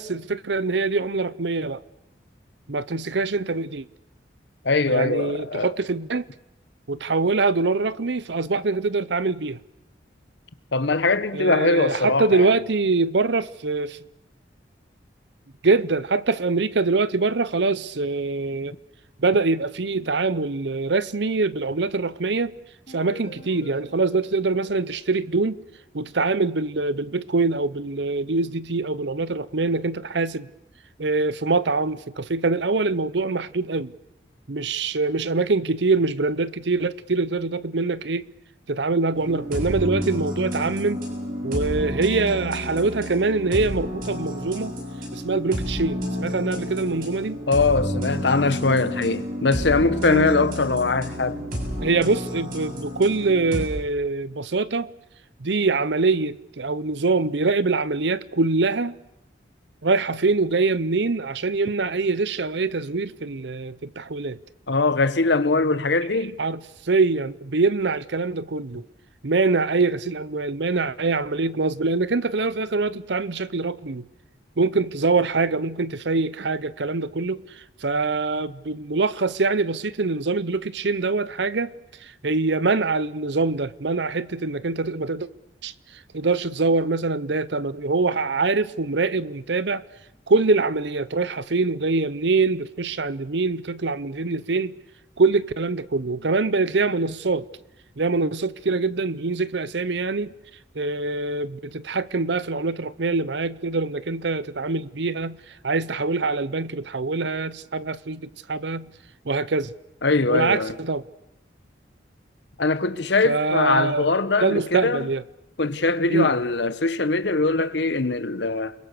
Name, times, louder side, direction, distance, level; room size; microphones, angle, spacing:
voice 1, 0.0-1.8 2.7-3.9 4.9-6.3 6.9-9.6 11.3-14.0 15.6-18.7 19.2-22.5 22.9-25.6 25.9-30.5 31.0-33.9 34.5-38.2 38.7-41.0 41.4-44.8 45.1-47.4 50.0-50.4 51.8-54.9 55.4-59.0 59.8-64.4 66.4-68.9 69.2-74.1 74.6-77.4 77.8-81.7 82.0-85.3 85.6-85.7 86.1-89.8 90.3-94.8 95.2-97.5 98.0-100.3 100.7-108.9 109.3-109.7 110.3-111.0 113.2-114.1 114.4-115.2 116.1-116.3, right 3 dB, 75° right, 0.8 m, -24 dB
voice 2, 4.6-5.7 10.7-12.5 47.5-51.4 64.7-66.4 110.0-110.7 112.6-115.1 115.6-118.7, left 3 dB, 75° left, 1.3 m, -22 dB
sound 1, 22.9-25.8, left 1 dB, 35° left, 3.7 m, -46 dB
sound 2, 39.2-53.7, equal, 50° right, 7.5 m, -30 dB
29.5 x 21.5 x 6.8 m
head